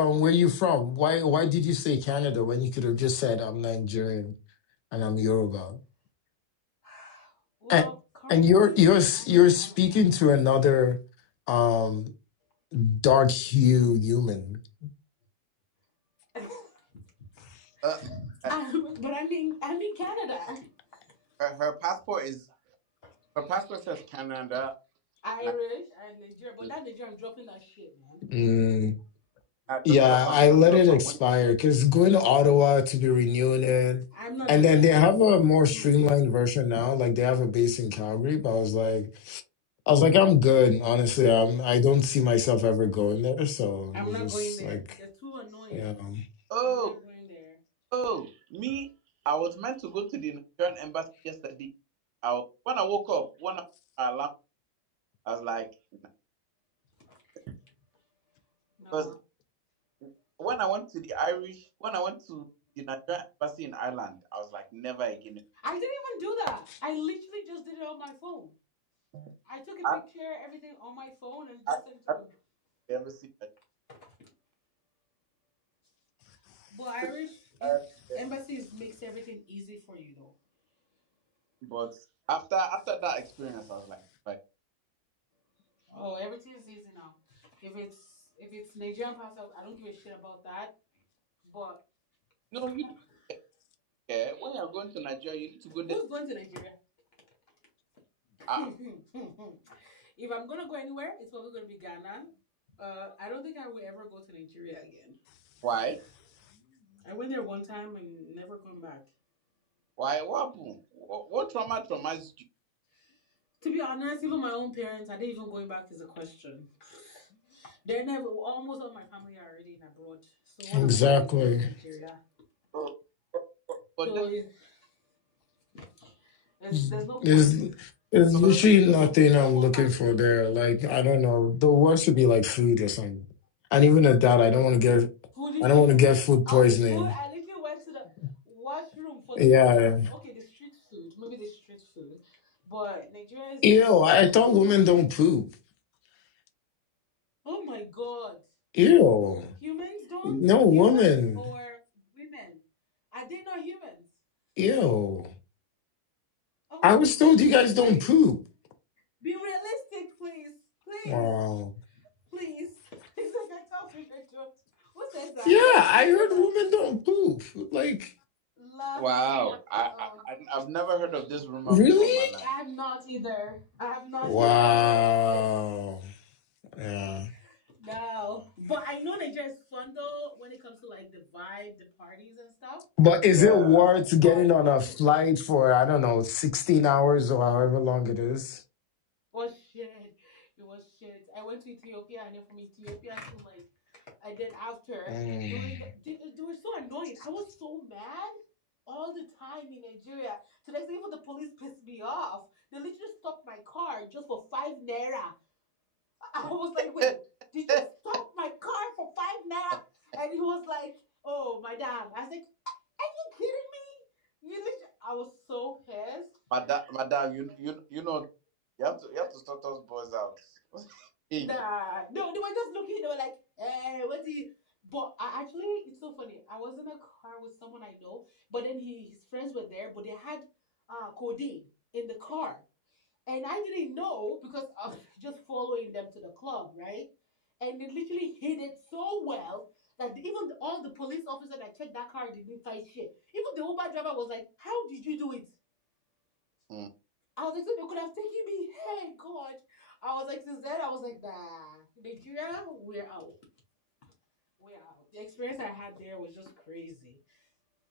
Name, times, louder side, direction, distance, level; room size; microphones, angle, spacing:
voice 1, 0.0-4.3 4.9-5.8 7.7-7.9 8.3-11.0 11.5-12.1 12.7-14.9 28.3-29.0 29.9-34.0 34.5-39.4 39.9-44.3 44.6-44.8 45.7-46.2 120.6-121.7 126.7-127.0 127.2-127.7 128.1-133.2 133.7-135.1 135.6-137.1 139.4-140.1 143.6-145.5 148.8-149.5 150.2-151.4 154.6-155.3 156.8-158.4 161.1-161.7 165.5-168.1 171.7-172.4 174.2-176.0 176.8-177.3 183.0-188.6 195.1-195.8, left 8 dB, 75° left, 1.1 m, -22 dB
voice 2, 6.8-7.3 7.6-7.9 8.2-8.8 9.2-10.0 16.3-16.9 17.4-17.5 17.8-20.7 20.9-21.0 23.0-23.1 25.2-28.2 34.1-35.1 35.7-36.0 36.8-36.9 43.9-45.9 46.6-47.6 57.1-57.2 58.8-59.1 65.6-68.5 69.5-69.8 70.1-71.8 72.1-72.3 73.9-74.1 76.7-77.8 78.1-80.3 85.9-90.7 91.4-91.8 92.8-92.9 95.9-96.7 98.4-102.3 102.8-105.1 107.0-109.0 113.0-113.1 113.6-122.2 124.1-124.8 125.7-127.6 128.3-130.2 135.4-136.1 136.5-138.1 138.5-139.8 140.1-143.6 144.5-145.0 147.4-148.4 149.6-150.4 150.7-151.8 152.1-152.6 153.1-154.0 156.7-156.9 157.2-157.4 157.8-158.0 159.2-160.6 160.9-161.3 161.9-162.0 162.3-164.5 164.9-166.5 168.6-169.3 169.9-170.2 172.4-175.0 175.3-175.4 177.0-182.8 183.9-185.0 189.3-193.6 193.9-198.4 198.9-202.4 202.7-205.3 206.2-207.1 207.5-209.8 210.2-212.4 212.7-214.0 214.4-216.3 221.3-224.5 224.8-228.2 228.5-230.4 230.9-232.6 233.3-237.1 237.6-239.7 240.0-243.1 243.3-245.4 247.4-253.3 254.6-257.2, left 2 dB, 50° left, 0.7 m, -38 dB
voice 3, 21.4-22.5 23.4-24.7 25.4-25.5 26.6-26.7 29.7-29.9 30.2-31.0 46.5-46.9 47.9-48.9 49.3-51.7 52.2-53.6 54.0-54.3 55.3-55.7 58.9-59.1 60.0-60.1 60.4-62.4 62.8-65.4 69.1-69.3 69.8-70.0 71.7-71.8 72.9-73.2 77.6-77.8 78.1-78.2 81.6-81.9 82.3-84.0 84.3-84.4 92.5-92.9 94.1-95.9 98.5-98.7 105.6-105.9 110.0-112.3 122.7-122.9 123.7-124.2 128.4-128.5 169.0-172.4 183.2-184.0 207.0-207.1 207.7-207.8 216.5-218.2 218.8-220.3 220.7-221.5 246.7-246.9, right 6 dB, 90° right, 1.4 m, -31 dB
4.3 x 2.4 x 2.5 m
omnidirectional pair, 2.2 m